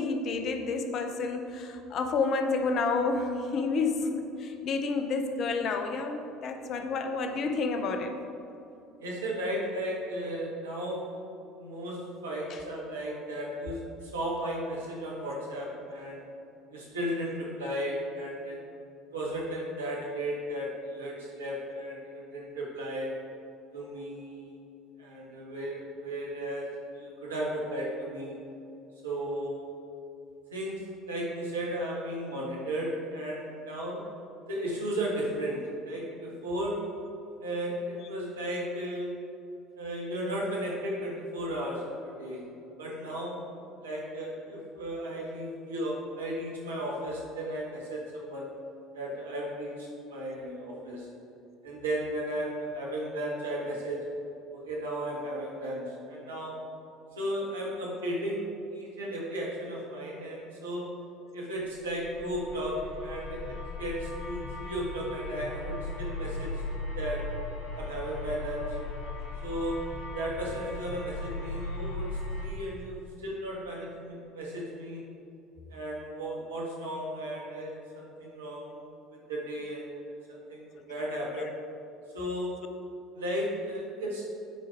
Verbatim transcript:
he dated this person uh, four months ago. Now he is dating this girl now. Yeah, that's what. What, what do you think about it? Yes, you're right that uh, now most fights are like that. You s- saw my message on WhatsApp and you still didn't reply, and it wasn't in that great that you had slept and you didn't reply to me, and uh, where, whereas you could have replied to me. So things like you said are being monitored, and now the issues are different. Like before, uh, it was like uh, uh, you're not connected twenty-four hours a day, but now, like uh, if uh, I leave the I reach my office, then I message someone that I've reached my office, and then when I'm having lunch, I message, okay, now I'm having lunch, and now so I'm updating each and every action of mine. And so if it's like two o'clock and it gets to three o'clock and I haven't still messaged that I'm having my lunch, so that person is gonna message me, oh, it's three and you've still not managed me message me, and wha- what's wrong, and uh, is something wrong with the day, and uh, something bad happened. So like uh, it's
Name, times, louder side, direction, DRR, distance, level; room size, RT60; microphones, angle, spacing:
voice 1, 0.0-4.1 4.4-8.2 12.5-12.6, left 4 dB, 50° left, 6 dB, 0.8 m, -30 dB
voice 2, 9.0-11.1 11.4-16.3 16.7-18.6 19.1-23.1 23.7-24.6 25.0-28.3 29.0-29.6 30.5-34.0 34.5-36.8 37.4-39.1 39.8-42.4 42.8-43.5 43.8-48.5 48.9-51.1 51.6-54.0 54.5-56.6 57.2-58.5 58.7-60.9 61.3-62.8 63.0-66.5 66.9-67.2 67.7-68.8 69.4-69.8 70.2-72.1 72.4-75.0 75.7-78.8 79.1-81.5 82.1-82.5 83.1-84.3, right 1 dB, 85° right, -4 dB, 1.8 m, -35 dB
sound 1, 61.8-72.5, left 2 dB, 65° left, 1.5 m, -38 dB
9.2 x 4.9 x 4.8 m, 2.6 s
hypercardioid pair, 65°, 0 cm